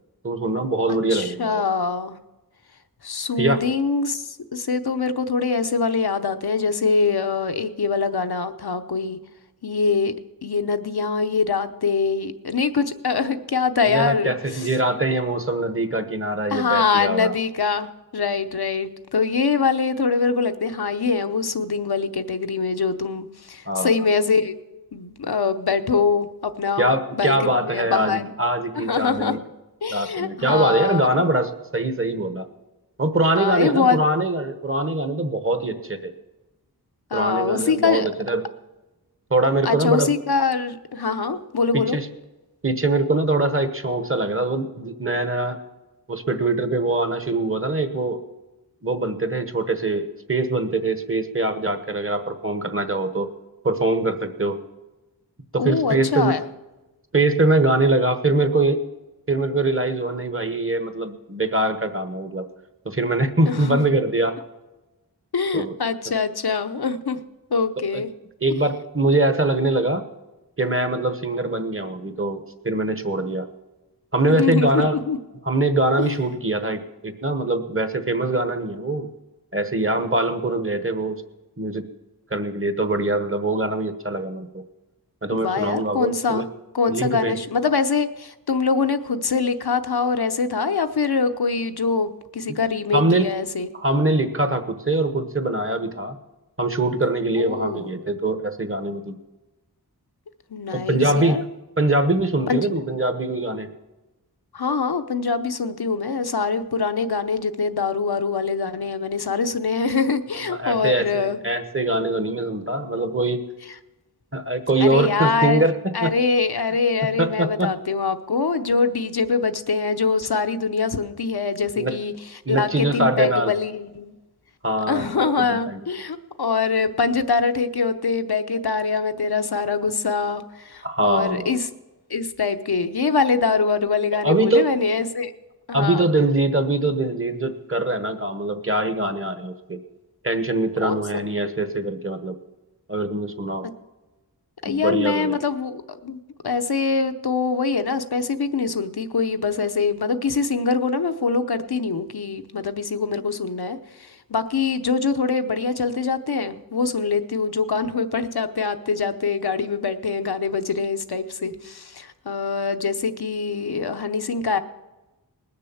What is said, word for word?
तुम सुनना बहुत बढ़िया लगेगी। अच्छा, ठीक है। सूदिंग से तो मेरे को थोड़े ऐसे वाले याद आते हैं, जैसे अ, एक ये वाला गाना था कोई, ये ये नदियां ये रातें, नहीं कुछ अ, क्या था यार यार। कैसे, ये रातें ये मौसम नदी का किनारा ये बहती हाँ आवा। नदी का, राइट राइट, तो ये वाले थोड़े मेरे को लगते हैं, हाँ ये है वो सूदिंग वाली कैटेगरी में, जो तुम सही में हाँ। ऐसे अ, बैठो अपना क्या, क्या बालकनी बात में या है आज, बाहर। आज की चांदनी रात में, क्या बात है यार, हाँ गाना बड़ा सही सही बोला। और पुराने हाँ गाने ये हैं ना, बहुत, पुराने गाने, पुराने गाने तो बहुत ही अच्छे थे। पुराने हाँ गाने उसी तो का, बहुत अच्छे थे। थोड़ा मेरे को ना अच्छा बड़ा उसी का, हाँ हाँ बोलो बोलो। पीछे, पीछे मेरे को ना थोड़ा सा एक शौक सा लग रहा था वो, नया नया उस पे ट्विटर पे वो आना शुरू हुआ था ना, एक वो वो बनते थे छोटे से स्पेस बनते थे, स्पेस पे आप जाकर अगर आप परफॉर्म करना चाहो तो परफॉर्म कर सकते हो। तो फिर ओह स्पेस पे अच्छा। स्पेस पे मैं गाने लगा, फिर मेरे को ये फिर मेरे को रियलाइज हुआ नहीं भाई ये मतलब बेकार का काम है मतलब, तो फिर मैंने बंद कर दिया। तो अच्छा अच्छा। ओके। तो एक बार मुझे ऐसा लगने लगा कि मैं मतलब सिंगर बन गया हूँ अभी, तो फिर मैंने छोड़ दिया। हमने वैसे एक गाना हमने एक गाना भी शूट किया था, एक, एक ना मतलब वैसे फेमस गाना नहीं है वो, ऐसे ही हम पालमपुर गए थे वो म्यूजिक करने के लिए, तो बढ़िया मतलब वो गाना भी अच्छा लगा मेरे को। मैं तुम्हें वाह यार, सुनाऊंगा वो, कौन सा, तुम्हें कौन सा लिंक गाना भेज। श- मतलब ऐसे तुम लोगों ने खुद से लिखा था और ऐसे था, या फिर कोई जो किसी का रीमेक हमने किया है ऐसे। हमने लिखा था खुद से और खुद से बनाया भी था। हम शूट करने के लिए वहां भी ओह गए थे, तो ऐसे गाने मतलब। तो नाइस पंजाबी, यार। पंजाबी भी सुनती हो पंज क्या तुम, पंजाबी कोई गाने? हाँ हाँ पंजाबी सुनती हूँ मैं, सारे पुराने गाने जितने दारू वारू वाले गाने हैं मैंने सारे सुने हैं। ऐसे और ऐसे ऐसे गाने तो नहीं मैं सुनता, मतलब कोई कोई अरे और यार, सिंगर। अरे अरे अरे मैं बताती हूँ आपको, जो डीजे पे बजते हैं जो सारी दुनिया सुनती है, जैसे कि नच्ची लाके जो तीन साडे पैग नाल। बली। हाँ नच्ची जो हाँ, साडे। और पंज तारा ठेके होते बहके तारिया में तेरा सारा गुस्सा, और हाँ। इस इस टाइप के ये वाले दारू वारू वाले गाने अभी तो बोले मैंने ऐसे। अभी तो हाँ दिलजीत अभी तो दिलजीत जो कर रहा है ना काम, मतलब क्या ही गाने आ रहे हैं उसके। टेंशन मित्रा कौन नु है सा। नहीं, ऐसे ऐसे करके मतलब, अगर तुमने सुना हो, यार बढ़िया मैं गाने। मतलब वो- ऐसे तो वही है ना, स्पेसिफिक नहीं सुनती कोई, बस ऐसे मतलब किसी सिंगर को ना मैं फॉलो करती नहीं हूँ कि मतलब इसी को मेरे को सुनना है। बाकी जो जो थोड़े बढ़िया चलते जाते हैं वो सुन लेती हूँ, जो कान में पड़ जाते हैं आते जाते गाड़ी में बैठे हैं गाने बज रहे हैं इस टाइप से। अ, जैसे कि हनी सिंह का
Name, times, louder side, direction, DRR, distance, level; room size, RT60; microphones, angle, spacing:
voice 1, 0.2-1.6 3.4-3.6 13.9-17.3 23.7-23.9 26.8-29.4 29.9-32.5 33.0-36.1 37.1-38.4 39.3-40.1 41.7-42.1 42.6-45.6 46.1-48.2 48.8-53.3 53.6-54.6 55.5-56.3 57.1-58.8 59.3-62.5 62.8-64.4 65.5-65.8 67.8-68.0 68.4-70.0 70.6-73.5 74.1-75.0 75.4-79.1 79.5-81.2 81.6-81.8 82.3-84.6 85.2-86.5 86.9-87.4 92.9-93.3 93.7-96.2 96.6-99.2 100.7-101.4 101.8-103.7 110.4-113.4 114.3-116.1 117.2-117.7 121.8-122.0 122.4-123.5 124.6-125.8 130.8-131.5 134.2-134.7 135.7-139.8 140.2-142.3 142.9-143.7 144.6-145.4, right 2 dB, 35° right, 9 dB, 1.2 m, -23 dB
voice 2, 0.9-2.2 3.0-9.2 9.6-10.1 10.4-14.7 16.5-24.6 24.9-28.3 28.8-29.4 29.8-31.0 33.4-34.0 37.1-38.1 39.6-42.0 55.6-56.4 63.5-63.8 65.3-67.2 67.5-68.1 74.3-75.2 85.3-86.5 86.7-93.7 97.4-98.0 100.5-101.5 102.5-102.7 104.5-111.4 114.8-115.7 115.9-122.1 122.5-124.2 124.9-131.6 132.1-135.3 135.7-136.1 140.8-141.0 143.6-143.7 144.6-164.6, left 5 dB, 70° left, 9 dB, 0.8 m, -23 dB
19.5 x 6.7 x 7.1 m, 1.1 s
wide cardioid pair, 50°, 39 cm